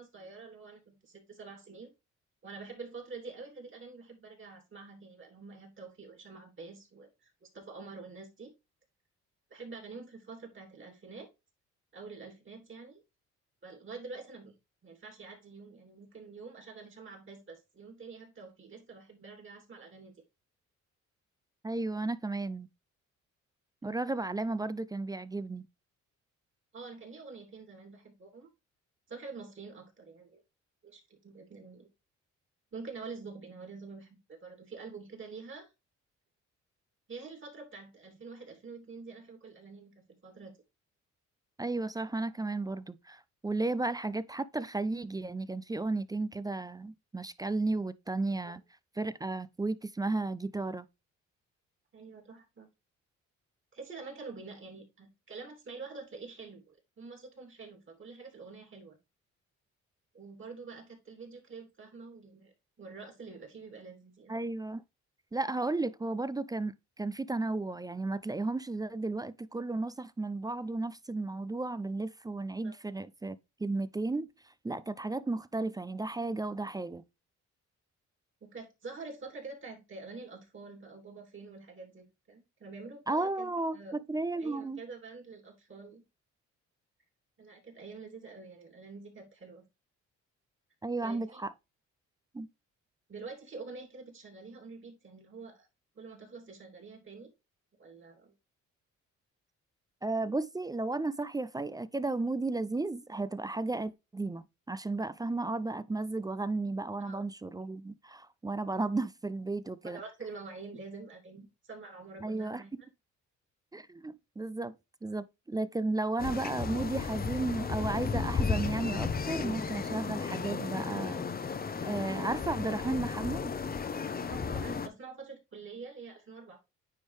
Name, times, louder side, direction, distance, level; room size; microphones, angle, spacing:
voice 1, 0.0-1.9 2.4-8.5 9.5-11.3 11.9-13.0 13.6-14.5 14.8-20.1 26.7-28.5 29.1-30.4 30.8-31.9 32.7-35.7 37.1-39.9 40.2-40.5 48.4-48.5 51.9-52.7 53.7-59.0 60.1-64.3 72.6-72.7 78.4-84.0 84.4-86.0 87.4-89.6 91.0-91.4 93.1-95.7 95.9-97.3 97.7-98.3 107.0-107.2 109.8-112.7 124.3-126.6, right 4 dB, 40° right, 2.9 m, -47 dB
voice 2, 21.6-22.7 23.8-25.6 41.6-48.6 49.0-50.9 64.3-64.8 65.3-77.0 83.1-84.8 90.8-91.5 92.3-92.5 100.0-110.0 112.2-112.8 113.7-114.8 115.0-121.5 121.8-123.5, right 2 dB, 15° right, 0.3 m, -34 dB
sound 1, 116.2-124.9, left 5 dB, 30° left, 0.8 m, -34 dB
9.5 x 3.5 x 3.3 m
cardioid pair, 90°, 30 cm